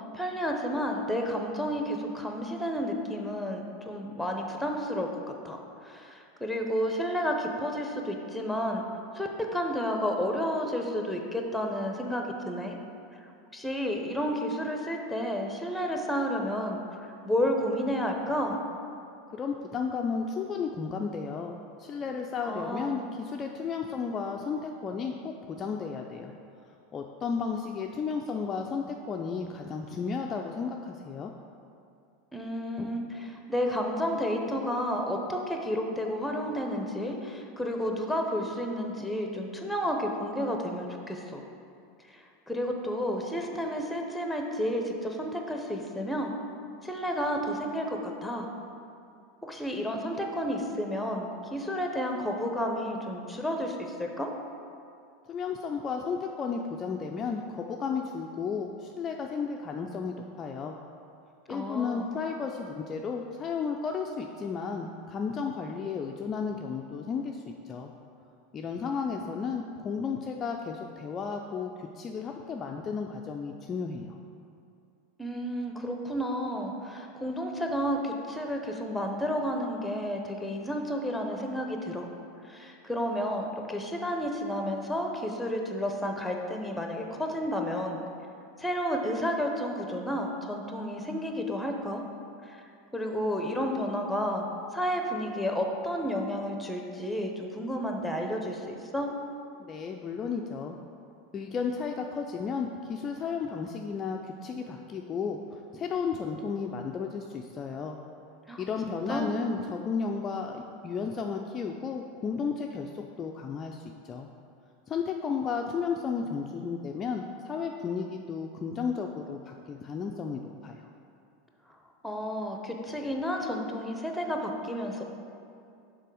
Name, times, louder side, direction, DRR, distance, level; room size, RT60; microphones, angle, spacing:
voice 1, 0.1-5.1 5.4-8.8 9.1-12.8 13.2-16.8 17.2-18.6 22.4-23.0 32.3-41.4 42.1-46.3 46.8-48.5 49.4-54.3 61.5-62.1 75.2-82.1 82.4-88.0 88.6-92.0 92.5-92.6 92.9-94.5 94.7-99.1 108.5-109.3 122.0-125.0, equal, 5° left, 2 dB, 0.8 m, -31 dB
voice 2, 19.3-26.3 26.9-31.3 55.3-60.7 61.5-67.9 68.5-74.2 99.7-100.8 101.3-108.0 108.6-114.3 114.9-120.9, left 5 dB, 30° left, 2 dB, 0.4 m, -33 dB
6.6 x 3.8 x 4.8 m, 2.5 s
figure-of-eight pair, 85°, 0 cm